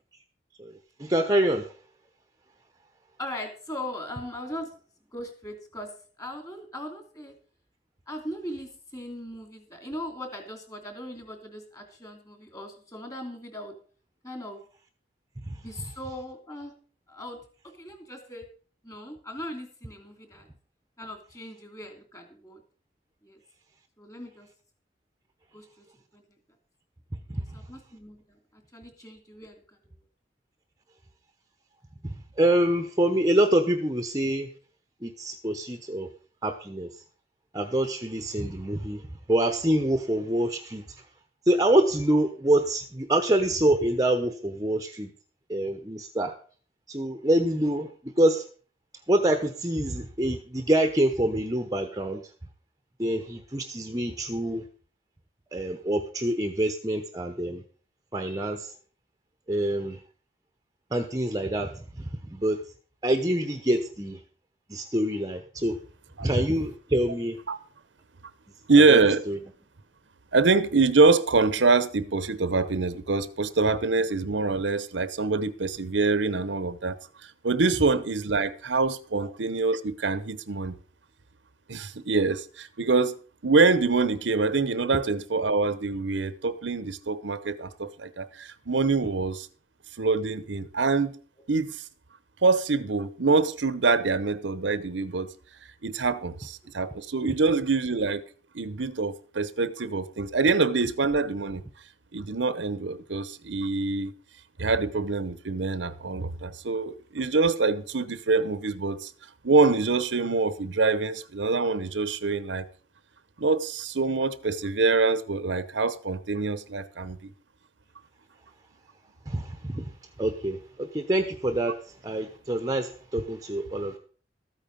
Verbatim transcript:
Sorry. You can carry on. All right, so um, I'll just go straight because I don't, I would not say I've not really seen movies that, you know what I just watched. I don't really watch all those actions movie or some other movie that would kind of be so. Uh, out. Okay, let me just say no. I've not really seen a movie that kind of changed the way I look at the world. Yes, so let me just go straight to the point like that. Yes, I've not seen a movie that actually changed the way I look at the world. Um, for me, a lot of people will say it's Pursuit of Happiness. I've not really seen the movie, but I've seen Wolf of Wall Street. So I want to know what you actually saw in that Wolf of Wall Street, um, Mister. So let me know because what I could see is a the guy came from a low background, then he pushed his way through um, up through investment and um, finance. Um, and things like that. But I didn't really get the the storyline. So can you tell me about the Yeah, story? I think it just contrasts the pursuit of happiness because pursuit of happiness is more or less like somebody persevering and all of that. But this one is like how spontaneous you can hit money. Yes, because when the money came, I think in another twenty-four hours they were toppling the stock market and stuff like that. Money was flooding in, and it's possible, not through that their method, by the way, but it happens. It happens. So it just gives you like a bit of perspective of things. At the end of the day, he squandered the money. It did not end well because he he had a problem with women and all of that. So it's just like two different movies, but one is just showing more of a driving speed. Another one is just showing like not so much perseverance, but like how spontaneous life can be. Okay. Okay, thank you for that. Uh, it was nice talking to all of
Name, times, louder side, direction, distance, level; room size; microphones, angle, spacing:
voice 1, 0.6-1.7 15.5-15.6 27.3-27.4 32.0-34.5 35.0-36.1 36.4-37.0 37.5-41.1 41.4-45.1 45.5-46.3 46.9-48.4 49.1-52.3 53.0-54.7 55.5-57.6 58.1-58.7 59.5-60.0 60.9-62.6 63.0-64.2 64.7-65.8 66.2-67.4 68.9-69.4 119.3-119.9 120.2-124.0, right 1 dB, 20° right, 0.9 m, -26 dB
voice 2, 3.2-4.7 5.1-7.3 8.1-13.8 14.2-14.6 15.5-16.7 17.1-17.4 17.8-18.4 18.8-20.5 21.0-22.6 23.2-23.4 24.0-24.5 25.5-25.8 26.1-26.2 27.3-29.6 79.2-79.3, left 1 dB, 20° left, 2.9 m, -39 dB
voice 3, 68.7-69.2 70.3-77.0 77.4-80.7 81.7-83.2 83.4-89.5 90.0-91.1 91.5-91.8 92.4-95.3 95.8-98.2 98.5-101.6 102.1-104.1 104.6-109.1 109.4-112.7 113.4-117.2, right 3 dB, 90° right, 0.9 m, -25 dB
13.5 x 9.0 x 5.4 m
head